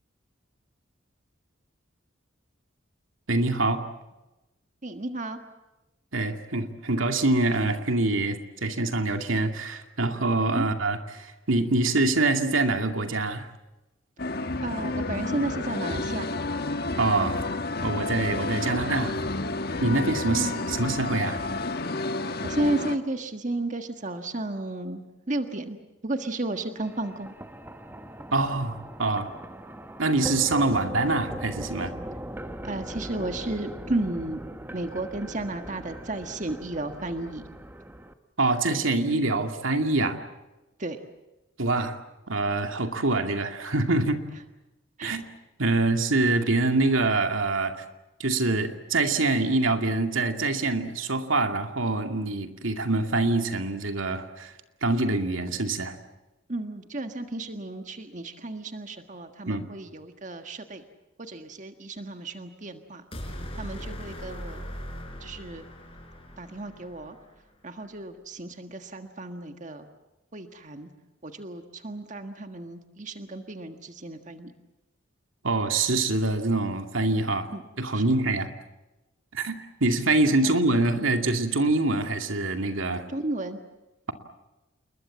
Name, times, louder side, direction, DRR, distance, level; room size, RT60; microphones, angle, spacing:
voice 1, 3.3-3.8 6.1-13.5 17.0-17.4 17.8-19.1 19.8-21.4 28.3-29.3 30.0-31.9 38.4-40.2 41.6-42.0 42.3-44.2 45.0-45.3 45.6-47.8 48.2-54.5 54.8-56.0 59.5-59.7 75.4-77.5 77.8-78.5 79.3-83.0, right 2 dB, 85° right, 6 dB, 2.4 m, -25 dB
voice 2, 4.8-5.4 10.6-10.7 14.6-16.3 20.3-20.7 22.4-25.8 26.0-27.3 32.6-34.4 34.7-37.4 40.8-41.0 45.0-45.1 56.5-60.8 61.2-63.0 63.6-64.7 65.2-65.6 66.4-67.2 67.6-69.9 70.3-70.9 71.2-74.5 77.5-77.6 77.9-78.0 83.1-83.6, right 2 dB, 40° right, 7 dB, 1.6 m, -33 dB
sound 1, 14.2-23.0, left 2 dB, 50° left, 1.5 m, -30 dB
sound 2, 26.8-38.1, right 1 dB, 10° right, 1.2 m, -40 dB
sound 3, 63.1-67.4, equal, 30° left, 5.0 m, -39 dB
28.5 x 22.0 x 7.4 m, 1.0 s
head